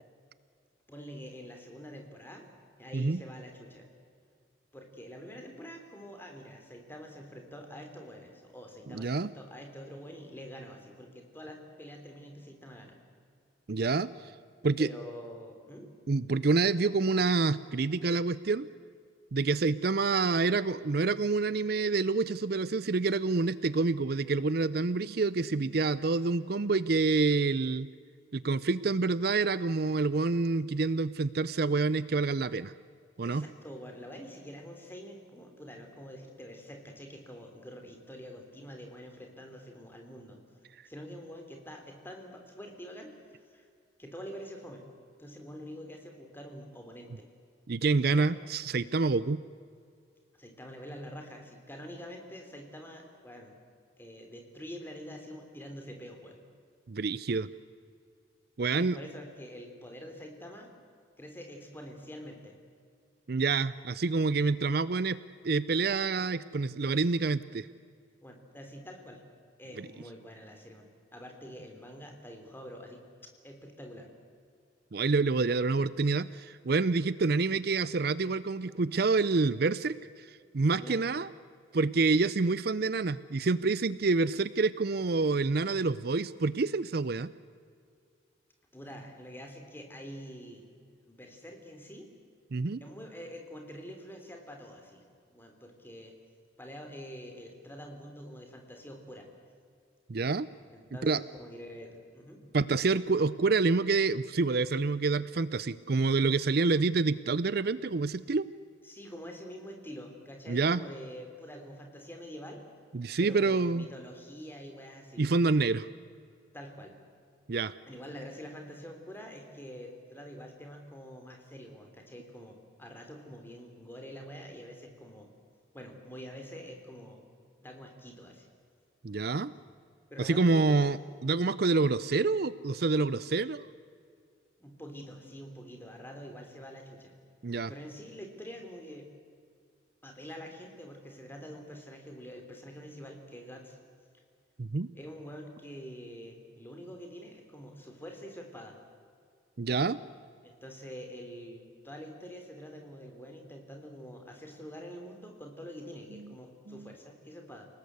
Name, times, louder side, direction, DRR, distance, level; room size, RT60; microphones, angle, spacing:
voice 1, 0.9-2.5 2.8-3.8 4.7-13.0 14.8-15.9 33.2-40.4 40.8-43.7 44.0-44.8 45.2-47.2 48.1-48.3 50.3-53.5 54.0-56.4 58.7-60.7 61.2-62.5 68.2-69.2 69.6-73.0 73.4-74.1 80.7-81.0 88.7-90.7 91.1-92.1 92.8-95.0 95.3-96.1 96.6-99.3 100.7-102.4 106.6-106.8 108.8-112.7 113.2-115.3 116.5-116.9 117.9-125.3 125.7-127.2 127.6-128.5 130.1-130.9 134.6-137.1 137.7-139.1 140.0-143.8 144.9-148.7 150.4-157.7, equal, 10° left, 3 dB, 3.4 m, -46 dB
voice 2, 8.9-9.3 13.7-14.1 14.6-14.9 16.1-18.7 19.3-27.9 28.3-32.7 33.2-33.4 47.7-49.4 56.9-57.5 58.6-59.0 63.3-65.2 65.4-67.7 69.8-69.9 74.9-81.3 81.7-87.3 92.5-92.8 100.1-100.5 101.0-101.2 102.5-108.5 110.5-110.8 112.9-113.9 115.2-115.9 117.5-117.7 129.0-129.5 130.2-133.7 137.4-137.7 144.6-144.9 149.6-150.0 156.7-156.9, right 3 dB, 55° right, 17 dB, 0.5 m, -27 dB
29.0 x 19.0 x 8.2 m, 2.2 s
head